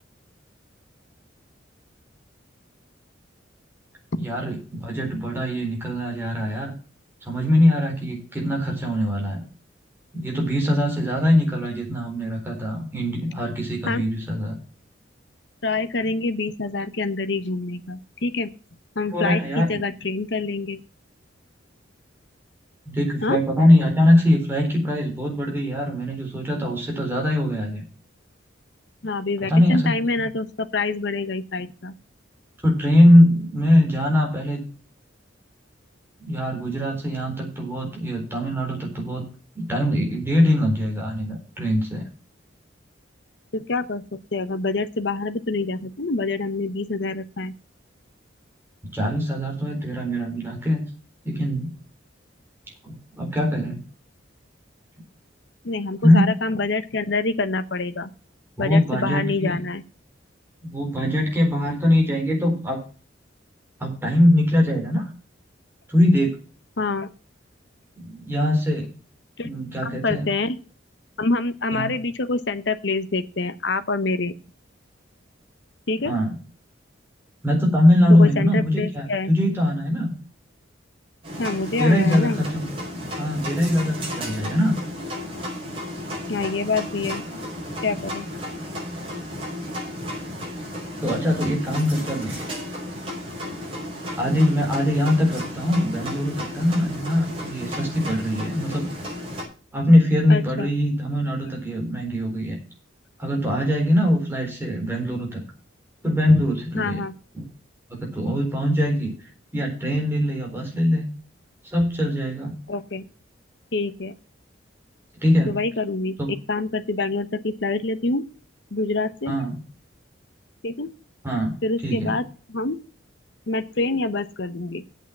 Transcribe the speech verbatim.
यार, बजट बड़ा ये निकलना जा रहा है यार। समझ में नहीं आ रहा कि कितना खर्चा होने वाला है। ये तो बीस हजार से ज्यादा ही निकल रहा है जितना हमने रखा था। इंडि- हर किसी का हम बीस हजार। ट्राई करेंगे बीस हजार के अंदर ही घूमने का, ठीक है। हम हो रहा है ना फ्लाइट की यार। जगह ट्रेन कर लेंगे। देख, फ्लाइट हाँ। पता नहीं अचानक से फ्लाइट की प्राइस बहुत बढ़ गई यार। मैंने जो सोचा था उससे तो ज्यादा ही हो गया है। हाँ, अभी पता नहीं वैकेशन टाइम है ना, असल। तो उसका प्राइस बढ़ेगा ही फ्लाइट का। तो ट्रेन में जाना पहले यार, गुजरात से यहाँ तक तो बहुत, ये तमिलनाडु तक तो बहुत टाइम, डेढ़ दिन लग जाएगा आने का ट्रेन से। तो क्या कर सकते हैं, अगर बजट से बाहर भी तो नहीं जा सकते ना, बजट हमने बीस हजार रखा है। चालीस हजार तो है तेरा मेरा मिला के, लेकिन अब क्या करें। नहीं, हमको सारा हम्म। काम बजट के अंदर ही करना पड़ेगा। वो बजट से बाहर बजट नहीं के जाना है। वो बजट के बाहर तो नहीं जाएंगे तो अब अब टाइम निकला जाएगा ना। तू ही देख, हाँ। यहाँ से तो एक हम्म, क्या काम कहते करते हैं। हैं, हम हम क्या? हमारे बीच का कोई सेंटर प्लेस देखते हैं, आप और मेरे। ठीक है। हाँ, मैं तो तो तमिलनाडु कोई में हूँ ना, सेंटर मुझे प्लेस क्या, है। तुझे ही तो आना है ना। हाँ, मुझे तेरा ही आना है ज्यादा ना। खर्चा। हाँ, तेरा ही ज्यादा खर्चा हो जाएगा ना। हाँ, ये बात भी है। क्या करें। तो अच्छा, तो ये काम करता मैं आधे मैं आधे यहाँ तक रखता हूँ, बेंगलुरु तक का ना ना। ये सस्ती पड़ रही है, मतलब अपनी फेयर नहीं पड़ अच्छा। रही, तमिलनाडु तक ये महंगी हो गई है। अगर तो आ जाएगी ना वो फ्लाइट से बेंगलुरु तक, तो बेंगलुरु से हाँ, तुझे, हाँ। अगर तो और पहुंच जाएगी, या ट्रेन ले ले या बस ले ले, सब चल जाएगा। ओके, ठीक है। ठीक है। तो वही करूंगी, तो एक काम करती, बैंगलोर तक की फ्लाइट लेती हूँ गुजरात से। हाँ ठीक है। हाँ, फिर उसके ठीक है। बाद हम मैं ट्रेन या बस कर दूंगी।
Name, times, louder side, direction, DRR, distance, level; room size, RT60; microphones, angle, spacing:
voice 1, 4.2-6.7 7.2-9.4 10.1-14.6 19.1-19.8 22.9-27.8 29.4-29.8 32.6-34.6 36.2-39.2 39.5-42.0 48.9-50.8 51.2-51.7 52.8-53.8 56.0-56.3 58.6-59.6 60.6-62.8 63.8-65.1 65.9-66.3 68.0-68.9 69.4-70.3 71.7-71.9 76.0-76.3 77.4-80.1 81.8-82.6 83.2-84.8 91.0-92.4 94.2-98.9 99.7-102.6 103.2-105.4 106.0-107.0 107.3-107.5 107.9-109.1 109.5-111.1 111.7-112.6 115.2-115.6 116.2-116.3 119.3-119.6 121.2-121.6 121.8-122.2, left 1 dB, 10° right, 0 dB, 4.1 m, -21 dB
voice 2, 15.6-18.5 19.0-20.9 23.2-23.4 29.0-31.9 43.5-47.5 55.6-58.1 58.6-59.8 66.8-67.1 69.4-69.5 69.8-70.6 71.2-74.3 75.9-76.1 78.1-79.3 81.4-82.4 86.3-87.2 87.8-88.3 100.3-100.7 106.7-107.1 112.7-113.1 113.7-114.1 115.5-118.2 118.7-119.3 120.6-120.9 121.6-122.8 123.5-124.8, left 3 dB, 60° left, 10 dB, 0.9 m, -26 dB
sound 1, 81.2-99.4, left 1 dB, 25° right, 5.1 m, -33 dB
8.3 x 7.2 x 7.4 m, 0.38 s
head